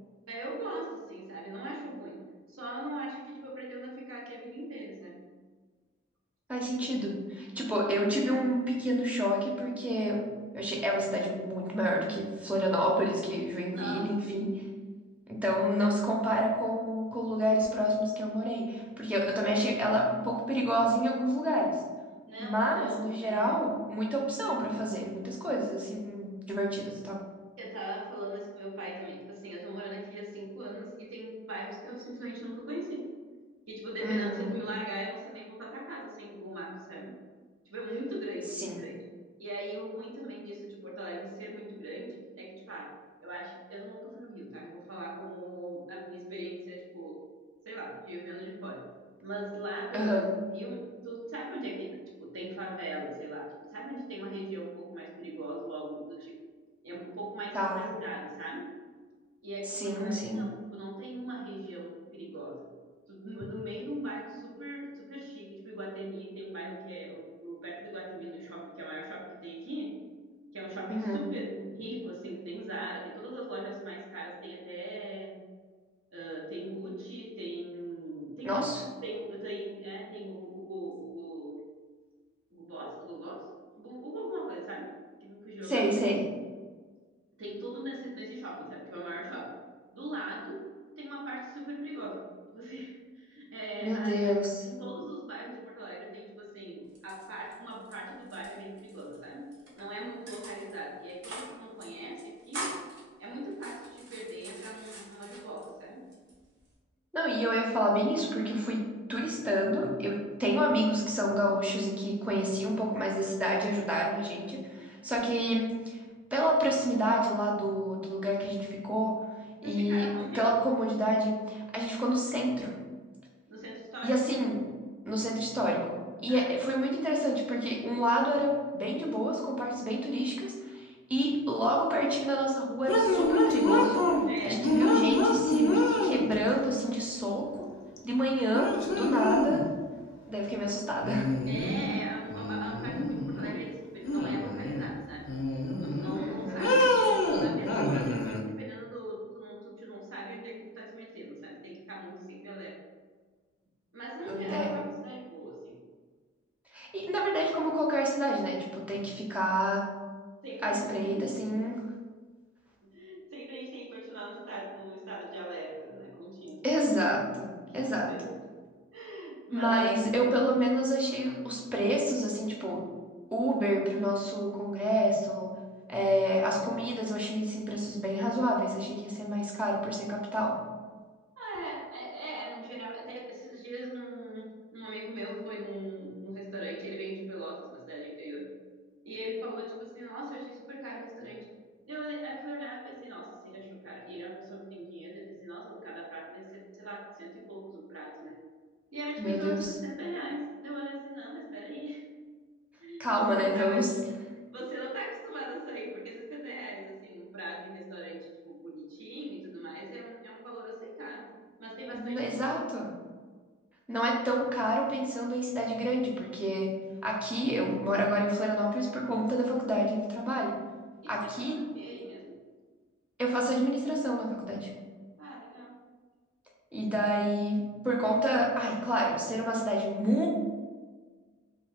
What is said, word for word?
É, eu gosto, assim, sabe? Não acho ruim. Só não acho que, tipo, eu pretenda ficar aqui a vida inteira, sabe? Faz sentido. Tipo, eu tive um pequeno choque porque eu achei, é uma cidade muito maior do que Florianópolis, que Joinville, Não. enfim. Então não se compara com, com lugares próximos que eu morei. Porque eu, eu também achei ela um pouco perigosa em alguns lugares. Não, Mas, então, no é, geral, muita opção pra fazer, muitas coisas, assim, divertidas e tal. eu tava falando isso com meu pai também. Tipo assim, eu tô morando aqui há cinco anos e tem bairros que eu simplesmente nunca conheci. Que, tipo, dependendo se tu Uhum, me largar, eu não sei nem voltar pra casa sem Google Maps, sabe? Tipo, é muito grande, muito sim. grande. E aí, o ruim também disso de Porto Alegre ser muito grande é que, tipo, ah, eu acho. Eu nunca fui no Rio, tá? Eu vou falar como a minha experiência, tipo, sei lá, Rio vendo de fora. Mas lá, pelo menos Aham. no Rio, tu sabe onde é que, tipo, tem favela, sei lá. Tipo, sabe onde tem uma região um pouco mais perigosa ou algo do tipo. É um pouco mais Tá. localizado, sabe? E aqui em Porto Sim, Alegre, sim. não. Tipo, não tem uma região perigosa. Tu- No no meio de um bairro super, super chique, tipo Iguatemi, tem um bairro que é o, o- perto do Iguatemi, no shopping, que é o maior shopping que tem aqui, que é um shopping Uhum. super rico, assim, tem Zara, tem todas as lojas mais caras, tem até, ah, tem Gucci, tem, tem tudo. Nossa. Tem, o- tem, é, tem o Hugo, Hugo, Hugo Boss, Hugo Boss? Hugo, Hugo alguma coisa, sabe? Que me fugiu agora o Sei, nome. sei. Tem tudo nesse, nesse shopping, sabe? Tipo, é o maior shopping. Do lado tem uma parte super perigosa. Tipo assim, é, Meu a- a- Deus. em todos os bairros de Porto Alegre tem, tipo assim, a parte, uma parte do bairro é bem perigosa, sabe? Não é muito localizado. E aí, quando tu não conhece aqui, é muito fácil de te perder e entrar num- numa juboca, sabe? Não, e eu ia falar bem isso, porque eu fui turistando. Eu tenho amigos que são gaúchos e que conheciam um pouco mais da cidade e ajudaram a gente. Só que pela proximidade lá do, do lugar que a gente ficou Vocês ficaram e onde? pela comodidade, a gente ficou no centro. No centro E histórico? assim, no centro histórico. E é- Ah, foi muito interessante, porque um lado era bem de boas, com partes bem turísticas, e logo pertinho da nossa rua era super perigoso. A é. gente viu gente se quebrando assim de soco de manhã, do nada. Daí eu fiquei meio assustada. É, é a, a, a parte ruim de Porto Alegre é isso, tipo, ele não é localizado, sabe? Então tu não, não sabe onde é que toda pessoa, dependendo do, tu não, tu, tu não sabe onde é que tu tá se metendo, sabe? Tem que ficar muito sempre alerta. Mas no geral é É. uma cidade boa, assim. E na verdade, como qualquer cidade, né? Tipo, tem que ficar à Sempre, espreita, assim. sempre a gente tem que continuar no estado, no estado de alerta, né? Contínuo. Exato, exato. Mas Mas eu pelo menos achei os preços, assim, tipo, Uber pro nosso congresso, é, as comidas eu achei, assim, preços bem razoáveis. Achei que ia ser mais caro por ser capital. é, é, é, no geral, até esses dias um, um amigo meu foi num, num restaurante, ele veio de Pelotas, uma cidade do interior. E ele falou, tipo assim, nossa, eu achei super caro o restaurante. Eu, olhei- aí eu fui olhar e pensei, nossa, se ele achou caro. E ele é uma pessoa que tem dinheiro, eu pensei, nossa, cada prato deve ser, sei lá, cento e poucos o prato, né? E era tipo em Meu torno de Deus. sessenta reais. Eu olhei assim, não, mas peraí, Calma, você né? não tá mais, Vamos. você não tá acostumado a sair, porque sessenta reais, assim, um prato em restaurante, tipo, bonitinho e tudo mais, é um, é um valor aceitável. Mas tem bastante opção. Exato. Não é tão caro pensando em cidade grande, porque aqui eu moro agora em Florianópolis por conta da faculdade e do trabalho. E tu tá Aqui fazendo o quê aí mesmo? eu faço administração na faculdade. Ah, legal. E daí, por conta. Ai, claro, ser uma cidade muito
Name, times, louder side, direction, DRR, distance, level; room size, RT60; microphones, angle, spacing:
voice 1, 0.3-5.2 13.7-14.5 22.2-23.6 27.6-33.1 33.7-37.1 37.7-39.1 39.4-42.9 43.2-47.2 47.6-48.8 49.2-56.4 56.8-58.7 59.4-62.7 63.1-70.0 70.5-75.4 76.1-78.7 79.0-81.6 82.5-83.5 83.8-84.9 85.2-86.0 87.4-89.6 89.9-90.6 91.0-94.4 94.6-102.8 103.2-106.1 119.6-120.5 123.5-124.2 126.3-126.6 134.3-134.7 141.5-145.3 145.8-152.8 153.9-155.8 160.4-161.4 162.8-166.6 167.7-168.4 168.9-170.0 181.4-188.5 189.0-191.5 191.9-198.4 198.9-202.1 202.8-203.9 204.5-211.3 211.6-212.8 221.0-222.4 225.2-225.8, right 1 dB, 85° right, -3 dB, 0.8 m, -40 dB
voice 2, 6.5-10.2 10.5-14.6 15.3-21.8 22.4-27.2 34.0-34.6 38.6-38.8 49.9-50.3 57.5-57.9 59.7-60.5 70.9-71.3 78.4-78.8 85.7-86.3 93.8-94.6 107.1-116.0 116.3-119.3 119.6-122.8 124.0-124.6 125.1-137.7 138.0-139.7 140.3-141.3 146.2-146.7 154.2-154.7 156.7-160.0 160.6-161.9 166.6-168.1 169.5-172.9 173.3-175.6 175.9-180.6 199.2-199.7 203.0-203.9 211.9-212.9 213.9-220.6 221.1-221.6 223.2-224.7 226.7-230.3, equal, 5° right, -3 dB, 0.5 m, -29 dB
sound 1, 96.9-97.9 98.2-99.2 99.5-99.8 100.3-100.8 101.1-101.5 101.8-101.9 102.2-103.0 103.5-105.7 106.1-106.7, right 2 dB, 60° right, 0.8 m, -43 dB
sound 2, 132.9-134.3 134.6-136.5 138.0-138.1 138.5-139.7 141.0-142.0 142.3-143.5 144.0-144.9 145.3-146.2 146.6-148.4, left 1 dB, 65° left, 0.4 m, -27 dB
2.6 x 2.3 x 3.3 m, 1.4 s
head